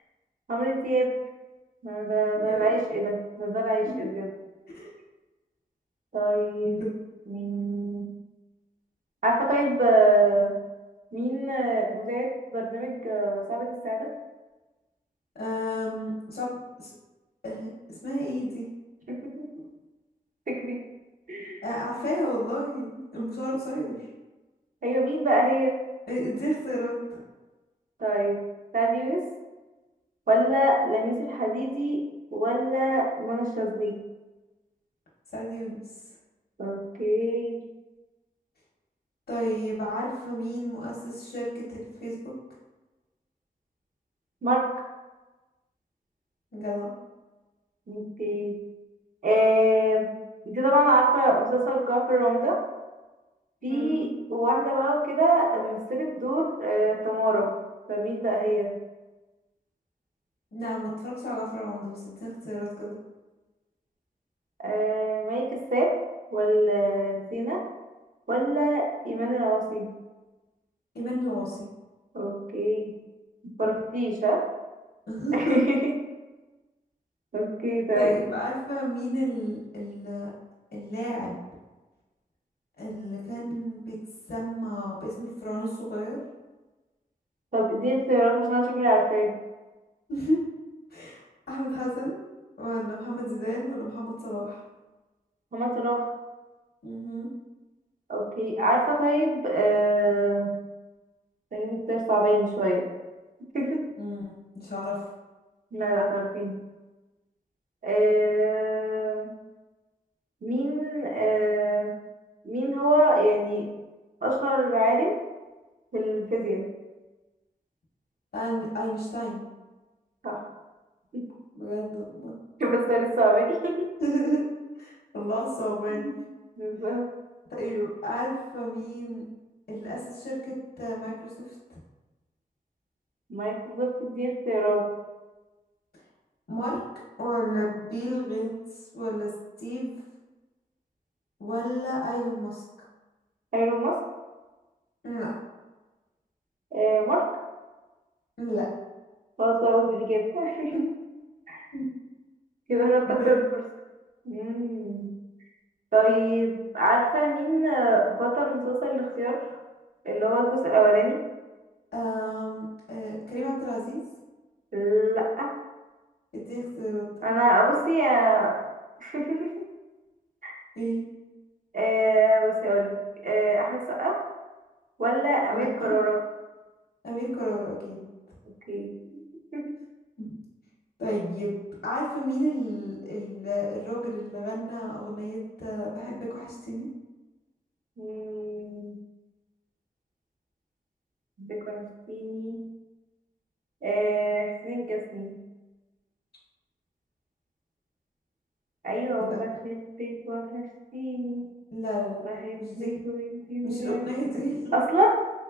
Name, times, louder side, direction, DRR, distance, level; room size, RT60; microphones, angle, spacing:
voice 1, 0.5-1.1 1.8-4.3 6.1-6.8 7.3-8.1 9.2-10.5 11.1-14.1 19.1-19.5 20.5-20.8 21.3-21.6 24.8-25.8 28.0-28.4 28.7-29.2 30.3-32.0 32.3-33.9 36.6-37.6 44.4-44.6 47.9-48.5 49.2-50.1 50.5-52.6 53.6-57.5 57.9-58.7 64.6-65.9 66.3-67.6 68.3-69.9 72.1-72.9 73.6-74.4 75.3-75.9 77.3-78.1 87.5-89.3 95.5-96.0 98.1-100.5 101.5-102.9 103.5-103.8 105.7-106.6 107.8-109.3 110.4-111.9 112.4-113.7 114.2-115.1 115.9-116.7 120.2-120.4 121.1-121.3 122.6-123.9 125.9-126.1 126.6-127.1 133.3-134.8 143.5-144.0 146.7-147.2 149.4-150.8 151.5-151.7 152.7-153.4 154.3-155.1 155.9-159.6 160.0-161.2 164.7-165.5 167.2-168.6 169.0-169.6 170.4-170.6 171.7-173.0 173.2-174.2 175.0-176.2 178.7-179.2 179.5-179.6 188.0-189.0 191.4-192.6 193.8-195.3 198.8-200.6 200.9-201.4 202.2-204.1 204.7-205.1, right 1 dB, 55° right, -1 dB, 0.7 m, -25 dB
voice 2, 2.3-2.7 3.8-4.1 4.7-4.9 6.6-6.9 15.4-16.5 16.8-16.9 17.4-18.7 21.6-24.0 26.1-27.2 35.3-35.7 39.3-42.3 46.5-46.9 53.7-54.1 60.5-62.9 70.9-71.7 73.6-73.7 75.1-75.6 77.9-80.3 80.7-81.4 82.8-84.0 84.3-86.2 90.1-90.4 90.9-92.3 92.6-94.6 96.8-97.3 104.0-105.0 118.3-119.5 121.5-122.3 124.0-124.4 124.8-126.1 127.5-129.2 129.7-131.5 136.5-136.8 137.2-138.5 138.9-139.3 139.6-139.9 141.4-142.6 145.0-145.3 148.4-148.7 150.7-150.9 151.7-151.9 153.1-153.4 161.9-164.0 166.3-167.3 170.8-171.0 175.5-175.9 177.0-178.1 180.2-180.3 181.0-181.5 181.8-186.9 199.2-199.4 201.7-202.2 202.6-202.9 203.6-204.8, equal, 85° left, -6 dB, 0.7 m, -31 dB
3.6 x 3.0 x 2.3 m, 1.1 s
wide cardioid pair, 80°, 16 cm